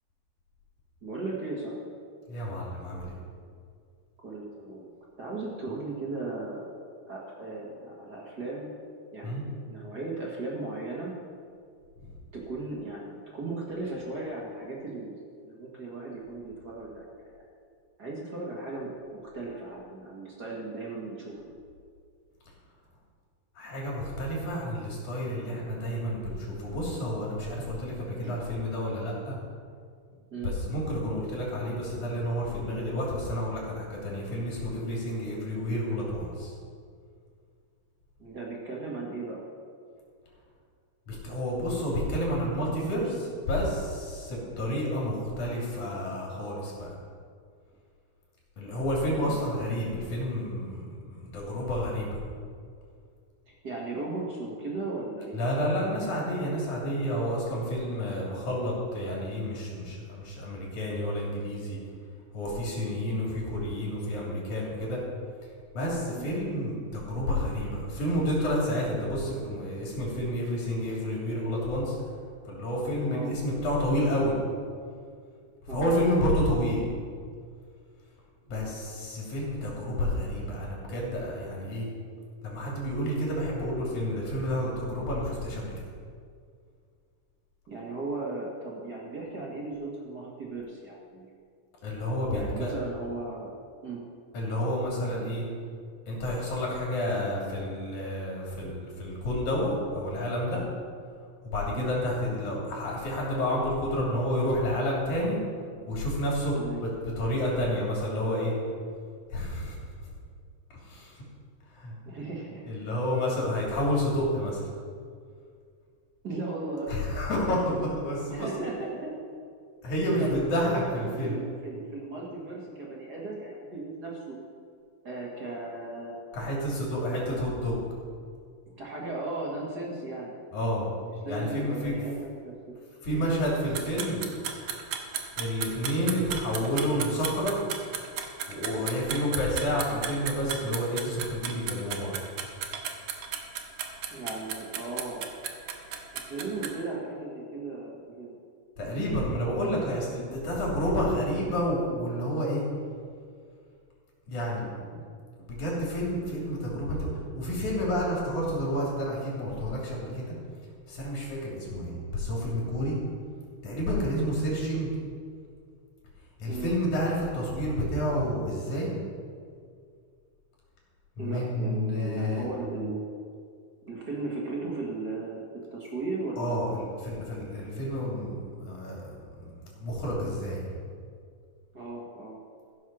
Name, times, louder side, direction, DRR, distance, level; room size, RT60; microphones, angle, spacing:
voice 1, 1.0-1.9 4.2-4.9 5.2-6.7 7.1-8.7 9.1-11.1 12.3-15.1 15.4-17.4 18.0-21.4 28.2-28.4 30.3-30.5 38.2-39.4 49.2-49.4 53.5-55.4 66.1-66.3 73.1-73.3 75.7-75.9 87.7-91.3 92.3-93.5 93.8-94.1 98.6-98.8 101.7-101.9 106.6-106.8 112.1-112.7 116.2-116.9 118.3-119.1 120.1-124.4 125.0-126.2 127.3-127.7 128.8-130.3 131.2-132.5 133.1-133.3 139.0-139.2 144.1-145.3 146.2-148.4 154.9-155.0 161.8-162.0 166.5-166.7 171.2-173.0 173.9-176.8 181.7-182.4, right 3 dB, 40° right, -3 dB, 1.7 m, -36 dB
voice 2, 2.3-3.1 9.2-9.4 23.6-29.4 30.4-36.5 41.1-46.9 48.6-52.1 55.3-61.8 62.3-65.0 65.7-72.0 72.5-74.3 75.7-76.8 78.5-81.9 82.4-85.7 91.8-92.7 94.3-95.4 96.1-100.6 101.4-105.4 105.9-106.9 107.2-108.5 109.3-109.8 110.8-111.2 111.7-111.9 112.7-114.6 116.9-118.5 119.8-121.4 126.3-127.8 130.5-130.9 131.3-131.9 133.0-134.3 135.4-137.6 138.5-142.2 148.8-152.7 154.3-154.7 155.5-160.3 160.9-163.0 163.6-164.9 166.4-168.9 171.2-172.5 176.4-180.7, equal, 70° left, -4 dB, 4.2 m, -30 dB
sound 1, 133.8-146.7, right 8 dB, 75° right, 2.3 m, -34 dB
15.0 x 6.2 x 6.2 m, 2.2 s
omnidirectional pair, 3.5 m